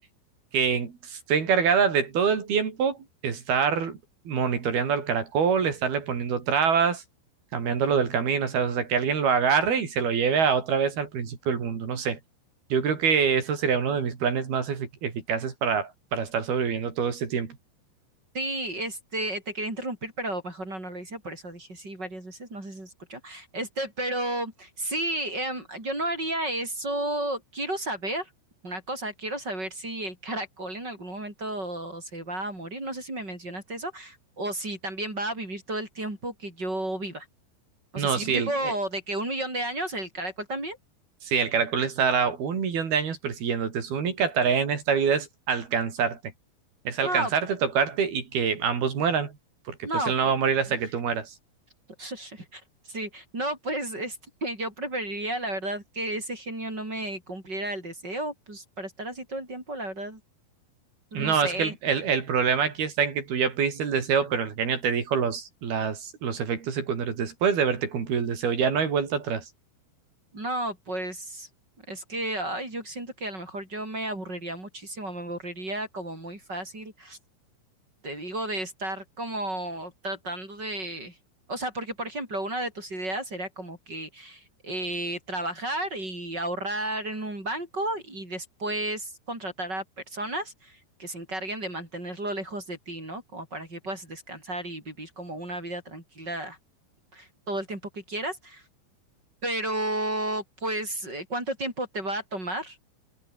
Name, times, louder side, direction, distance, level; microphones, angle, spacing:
voice 1, 0.5-3.0 3.2-4.0 4.3-7.0 7.5-12.2 12.7-17.6 38.0-38.7 41.2-46.2 46.9-49.3 49.7-51.3 61.1-69.5, right 6 dB, 50° right, 5.3 m, -25 dB
voice 2, 18.3-28.3 28.6-37.3 37.9-40.8 47.0-47.3 49.8-50.3 52.0-60.2 61.1-61.7 70.3-71.5 71.9-77.2 78.0-81.2 81.5-89.8 90.1-96.6 97.1-98.6 99.4-102.8, right 1 dB, 20° right, 7.0 m, -33 dB
omnidirectional pair, 5.9 m